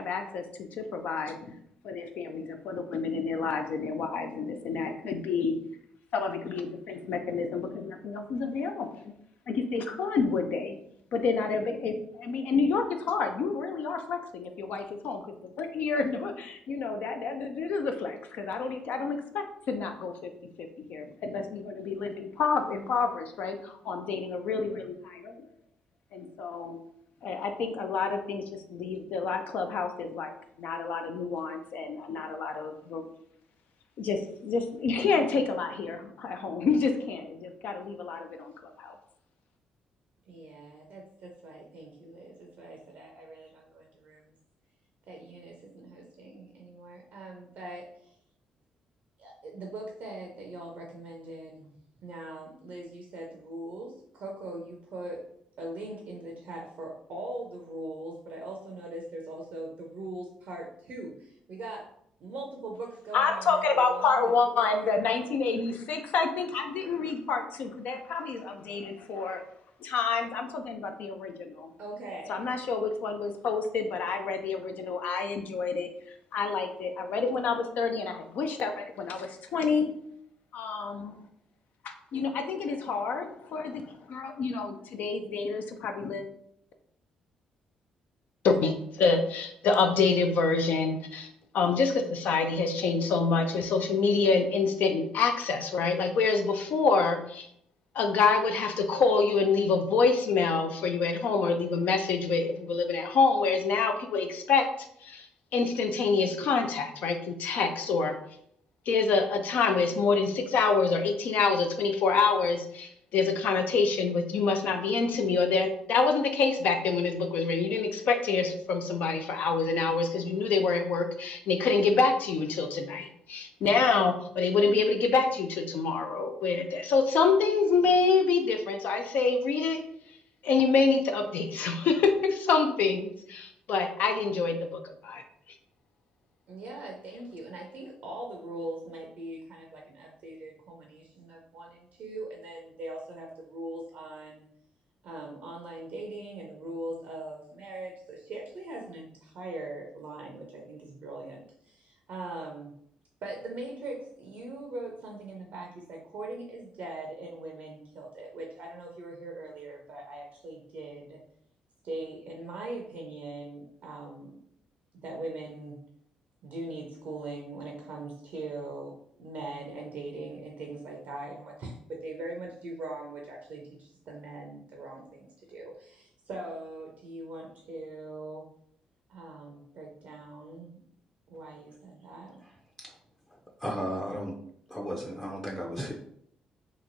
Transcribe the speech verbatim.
access to to provide for their families and for the women in their lives and their wives and this and that. Could be, some of it could be a defense mechanism because nothing else is available. Like if they could, would they? But they're not able. I mean, in New York, it's hard. You really are flexing if your wife is home because the first year, you know, that that it is a flex because I don't I don't expect to not go fifty fifty here unless we're going to be living impoverished, right, on dating a really really high rate. And so I think a lot of things just leave the lot Clubhouse is like not a lot of nuance and not a lot of just just you can't take a lot here at home. You just can't. You just got to leave a lot of it on Clubhouse. Yeah, that's that's why. Thank you, Liz. That's why I said I, I really don't go into rooms that Eunice isn't hosting anymore. Um, but the book that that y'all recommended. Now, Liz, you said the rules. Coco, you put a link in the chat for all the rules, but I also noticed there's also the rules part two. We got multiple books going I'm on. I'm talking about part one, the nineteen eighty-six, I think. I didn't read part two because that probably is updated for times. I'm talking about the original. Okay. So I'm not sure which one was posted, but I read the original. I enjoyed it. I liked it. I read it when I was thirty, and I wished I read it when I was twenty. Um, you know, I think it is hard for the girl, you know, today's daters to probably live the the updated version. Um, just because society has changed so much with social media and instant access, right? Like whereas before, a guy would have to call you and leave a voicemail for you at home or leave a message with, if you were living at home, whereas now people expect instantaneous contact, right, through text, or there's a, a time where it's more than six hours or eighteen hours or twenty-four hours, there's a connotation with you must not be into me, or that that wasn't the case back then when this book was written. You didn't expect to hear from somebody for hours and hours because you knew they were at work and they couldn't get back to you until tonight. Now, but they wouldn't be able to get back to you till tomorrow. So some things may be different. So I say read it, and you may need to update some, some things. But I enjoyed the book a lot. Yeah, thank you. And I think all the rules might be kind of like an updated culmination of one and two. And then they also have the rules on um, online dating and the rules of marriage. So she actually has an entire line, which I think is brilliant. Um, But The Matrix, you wrote something in the back. You said, courting is dead and women killed it, which I don't know if you were here earlier, but I actually did state, in my opinion, um, that women do need schooling when it comes to men and dating and things like that, and what, what they very much do wrong, which actually teaches the men the wrong things to do. So do you want to um, break down why you said that? Uh, I don't, I wasn't, I don't think I was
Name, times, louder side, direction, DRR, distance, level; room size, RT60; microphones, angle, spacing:
voice 1, 0.0-1.4 1.8-5.6 6.1-9.1 9.5-10.8 11.1-15.2 15.6-20.3 20.6-25.4 26.1-26.8 27.2-33.1 34.0-38.9 63.1-69.4 69.8-71.7 72.3-75.9 76.3-79.9 80.5-81.2 81.8-86.2 88.4-97.5 97.9-105.3 105.5-108.2 108.9-129.8 130.4-135.2, left 4 dB, 65° left, 6 dB, 0.3 m, -27 dB
voice 2, 40.3-44.3 45.1-48.2 49.2-51.7 52.0-55.2 55.6-61.9 62.2-65.2 71.8-72.6 136.5-144.5 145.0-152.7 153.2-161.2 161.8-164.4 165.0-165.8 166.4-178.5 179.1-180.8 181.3-182.4, right 2 dB, 65° right, 0 dB, 0.5 m, -41 dB
voice 3, 183.3-184.4 184.7-185.9, equal, 10° left, -1 dB, 0.5 m, -35 dB
2.9 x 2.5 x 2.5 m, 0.71 s
hypercardioid pair, 45°, 3 cm